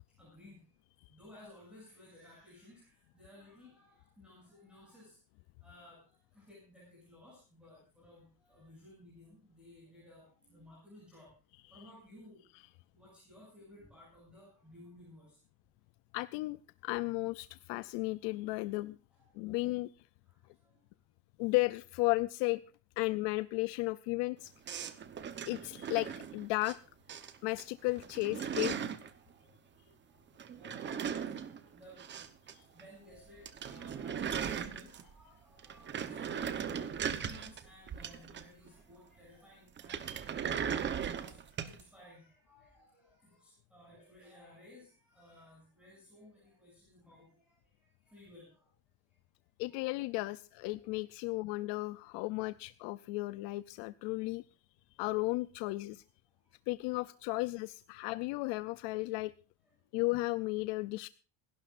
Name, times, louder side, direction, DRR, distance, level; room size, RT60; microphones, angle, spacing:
voice 1, 0.2-0.6 1.1-5.2 5.6-11.3 11.6-12.4 12.9-15.4 19.1-19.3 20.2-21.1 24.6-25.2 28.2-28.7 29.2-32.3 32.5-40.2 40.6-48.7 49.1-49.2 49.7-49.8 56.3-56.6 57.0-57.1 57.9-58.1 59.6-60.0, left 1 dB, ahead, -7 dB, 7.5 m, -58 dB
voice 2, 16.1-19.0 19.3-19.9 21.4-22.6 23.0-24.5 25.5-26.8 27.4-28.8 32.5-32.6 49.6-54.4 55.0-56.0 56.7-59.3 59.9-61.1, left 22 dB, 85° left, 16 dB, 0.6 m, -34 dB
sound 1, 24.7-26.8 27.1-27.6 27.9-29.1 30.4-32.5 32.8-32.9 33.2-33.3 33.4-35.2 35.6-38.7 39.8-41.8, right 8 dB, 25° right, 0.9 m, -38 dB
27.0 x 12.0 x 2.5 m, 0.37 s
cardioid pair, 170°, 42 cm